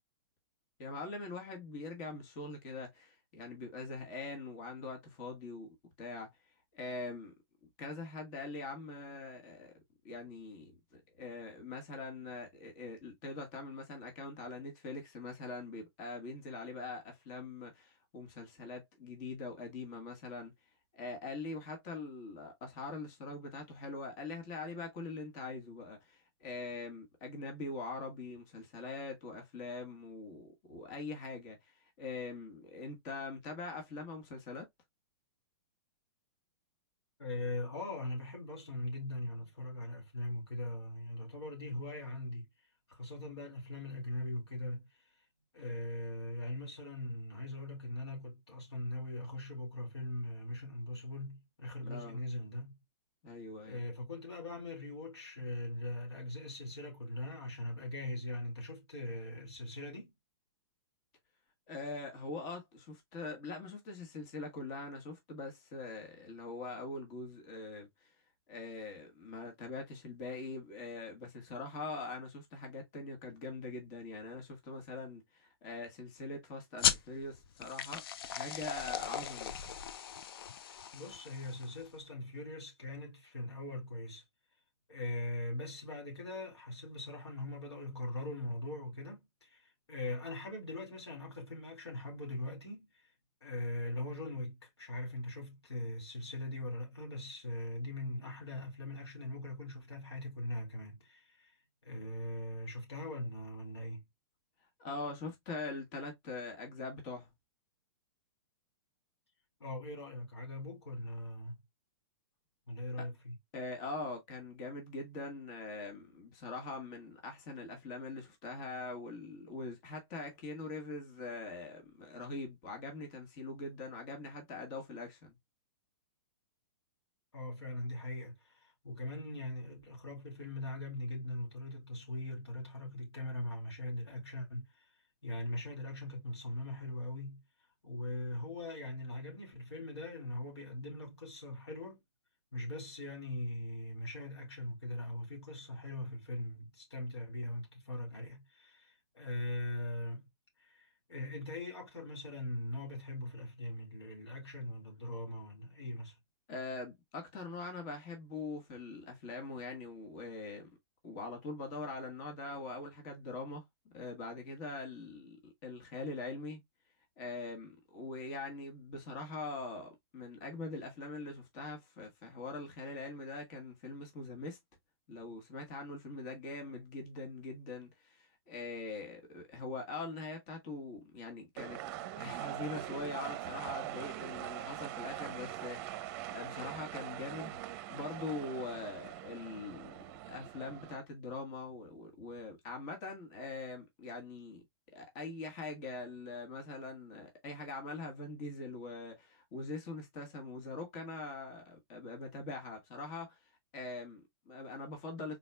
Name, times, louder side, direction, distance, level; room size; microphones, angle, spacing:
voice 1, 0.8-5.7 6.0-6.3 6.7-7.3 7.8-9.7 10.0-20.5 20.9-34.7 51.8-52.2 53.2-53.8 61.7-68.1 68.5-78.0 78.3-79.5 104.8-107.3 113.5-125.3 156.5-160.7 161.0-163.6 163.9-165.4 165.6-166.6 167.2-174.6 175.1-181.8 182.2-190.0 190.3-194.6 194.9-205.4, left 3 dB, 45° left, 1.5 m, -43 dB
voice 2, 37.2-42.5 42.9-45.3 45.5-52.7 53.6-60.1 80.9-84.2 84.9-93.1 93.4-101.6 101.8-104.0 109.6-111.6 112.7-113.3 127.3-137.4 137.8-142.0 142.5-150.3 150.6-156.2, left 1 dB, 85° left, 2.2 m, -40 dB
sound 1, 76.8-81.9, left 9 dB, 65° left, 0.5 m, -36 dB
sound 2, 181.6-191.0, right 14 dB, 40° right, 0.6 m, -42 dB
4.2 x 4.0 x 2.2 m
hypercardioid pair, 125°, 13 cm